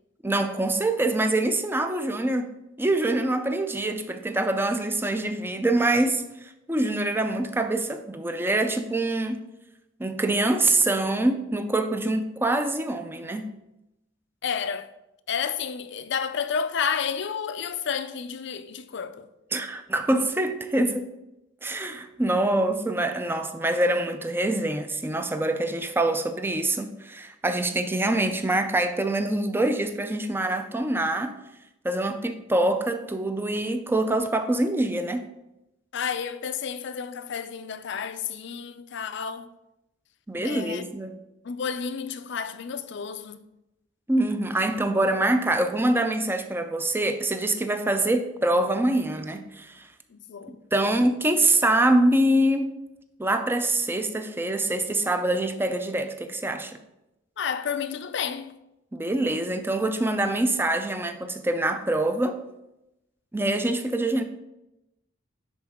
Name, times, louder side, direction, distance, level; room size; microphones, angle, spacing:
voice 1, 0.2-6.2 6.7-9.5 10.0-13.5 19.5-21.1 21.6-31.4 31.8-35.3 40.3-41.1 44.1-49.9 50.7-52.7 53.2-56.8 58.9-62.4 63.3-64.2, right 1 dB, 10° right, 0.5 m, -25 dB
voice 2, 14.4-14.9 15.3-19.2 23.3-23.4 35.9-39.5 40.4-40.8 41.4-43.5 50.1-50.6 57.4-58.5, left 7 dB, 65° left, 0.5 m, -31 dB
10.0 x 3.9 x 3.6 m
head